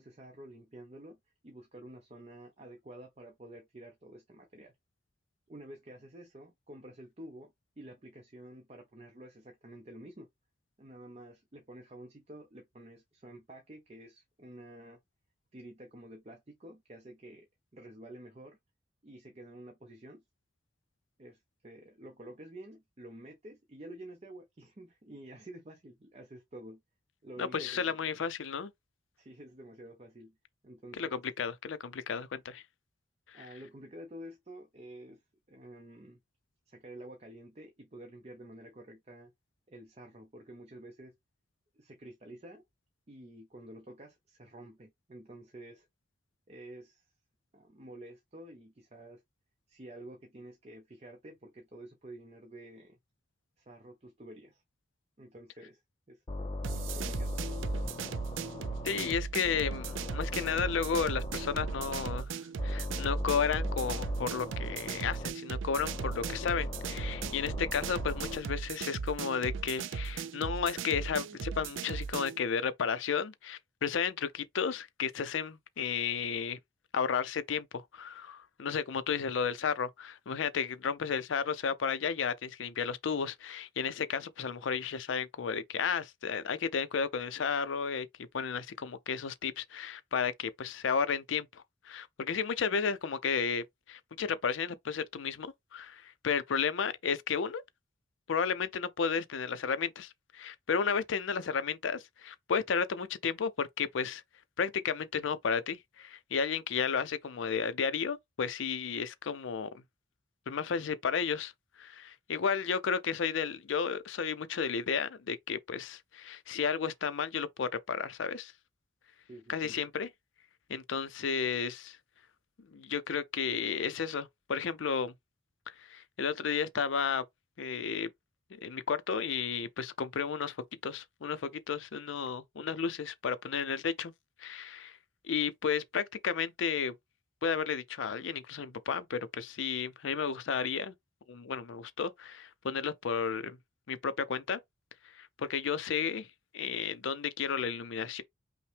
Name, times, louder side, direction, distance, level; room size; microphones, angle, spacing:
voice 1, 0.0-4.8 5.5-10.3 10.8-15.0 15.5-17.5 17.7-18.6 19.0-20.2 21.2-26.8 27.2-28.2 29.2-30.4 30.6-31.2 33.3-35.2 35.5-36.2 36.7-39.3 39.7-41.1 41.7-42.6 43.1-45.9 46.5-47.1 47.5-49.2 49.7-53.0 53.6-54.6 55.2-55.8 56.1-56.2 56.8-57.4 119.3-119.8, right 1 dB, 35° right, 0.7 m, -50 dB
voice 2, 27.4-28.7 31.0-32.6 33.3-33.5 58.8-62.3 62.6-76.6 76.9-88.1 88.3-97.6 98.3-104.2 104.6-109.7 110.5-111.5 111.8-118.5 119.5-120.1 120.7-122.0 122.7-125.1 125.8-127.2 127.6-128.1 128.5-130.6 130.8-134.1 134.4-135.0 135.2-136.9 137.4-140.9 141.3-143.6 143.9-144.6 145.1-146.3 146.5-148.2, left 6 dB, 85° left, 0.5 m, -33 dB
sound 1, 56.3-59.1 59.4-62.2 62.6-65.3 65.8-68.4, left 2 dB, 25° left, 0.5 m, -39 dB
sound 2, 56.6-72.4, right 6 dB, 85° right, 0.4 m, -38 dB
5.5 x 2.1 x 3.2 m
head